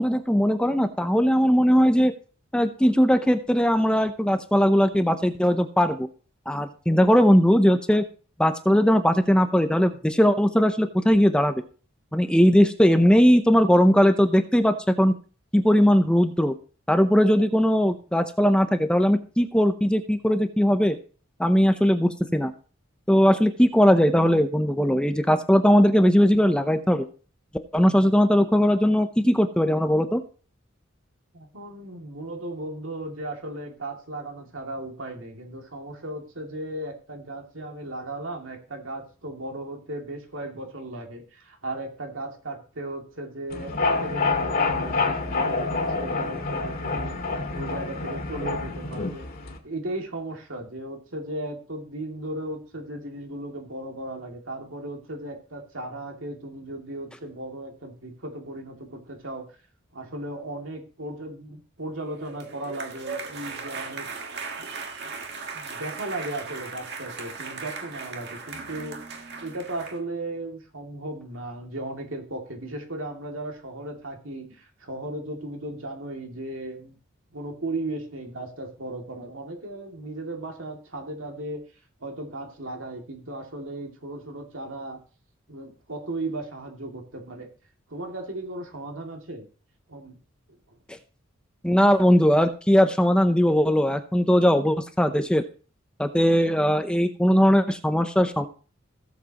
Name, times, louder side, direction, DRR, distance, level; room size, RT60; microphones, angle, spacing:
voice 1, 0.0-2.1 2.5-6.1 6.5-8.0 8.4-11.6 12.1-15.1 15.5-16.5 16.9-21.0 21.4-22.5 23.1-27.0 27.7-30.2 90.9-91.0 91.6-95.4 96.0-98.5, equal, 5° left, 8 dB, 0.6 m, -19 dB
voice 2, 31.3-47.2 47.5-49.2 49.6-59.5 59.9-64.1 64.6-64.7 65.5-77.0 77.3-81.6 82.0-85.0 85.5-87.5 87.9-89.5 89.9-90.2, right 1 dB, 75° right, 2 dB, 2.5 m, -36 dB
sound 1, 43.5-49.6, left 3 dB, 50° left, 2.1 m, -27 dB
sound 2, 62.1-70.0, right 4 dB, 60° right, 1.6 m, -37 dB
17.0 x 7.3 x 3.0 m, 0.37 s
head